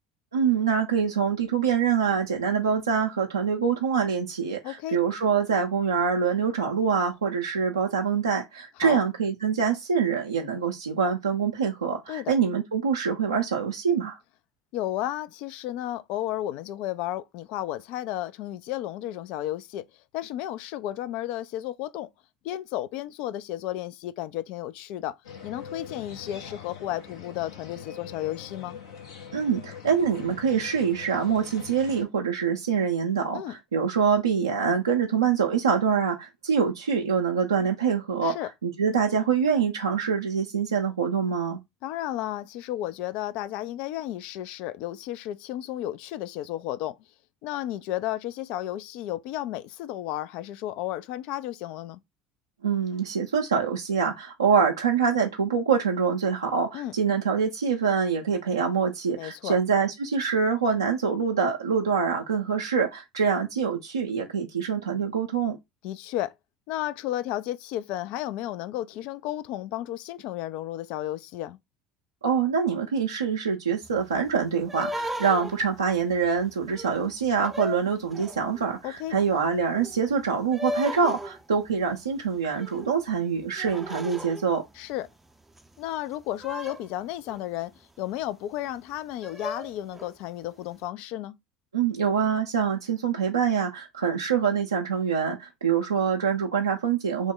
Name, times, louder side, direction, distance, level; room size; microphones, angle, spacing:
voice 1, 0.3-14.2 29.3-41.6 52.6-65.6 72.2-84.6 91.7-97.3, right 6 dB, 85° right, 0.4 m, -25 dB
voice 2, 4.6-5.0 8.8-9.0 12.1-12.3 14.7-19.8 20.1-22.1 22.4-25.2 25.4-28.8 33.3-33.5 38.2-38.5 41.8-47.0 47.4-52.0 56.7-56.9 59.2-59.6 65.8-66.3 66.7-71.6 78.8-79.2 84.8-85.1 85.8-91.4, left 13 dB, 55° left, 0.3 m, -33 dB
sound 1, 25.2-32.0, left 7 dB, 75° left, 0.8 m, -43 dB
sound 2, 73.8-78.6 79.1-85.8 86.1-87.8 88.3-88.4 88.8-88.9 89.2-90.4, equal, 10° right, 0.4 m, -37 dB
3.2 x 2.1 x 3.7 m
figure-of-eight pair, 70°, 2 cm